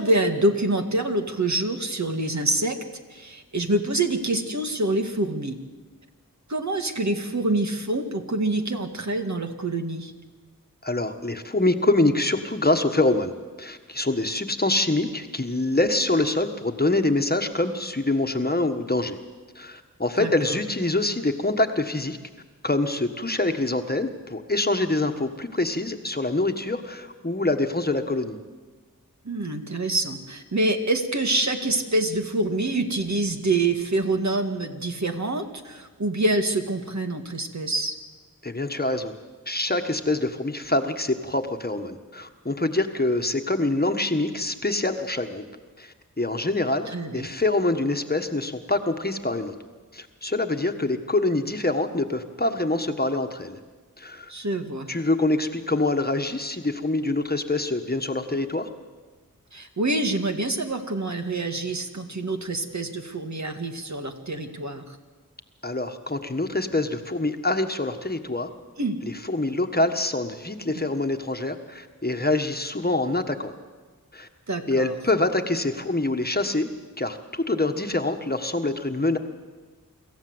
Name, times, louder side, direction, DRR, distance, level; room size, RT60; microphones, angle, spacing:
voice 1, 0.0-2.8 3.1-5.6 6.5-10.1 20.2-20.5 29.3-37.9 46.9-47.3 54.3-54.9 59.5-65.0 68.8-69.0 74.5-75.0, right 2 dB, 55° right, 5 dB, 2.0 m, -26 dB
voice 2, 10.8-13.3 13.6-19.2 19.5-22.2 22.6-28.4 38.4-39.1 39.5-45.4 45.8-49.5 49.9-53.6 54.0-54.3 54.9-58.7 65.6-68.5 69.0-73.5 74.1-74.3 74.7-76.7 77.0-79.2, left 2 dB, 25° left, 6 dB, 1.5 m, -25 dB
26.0 x 14.0 x 7.9 m, 1.4 s
wide cardioid pair, 50°, 35 cm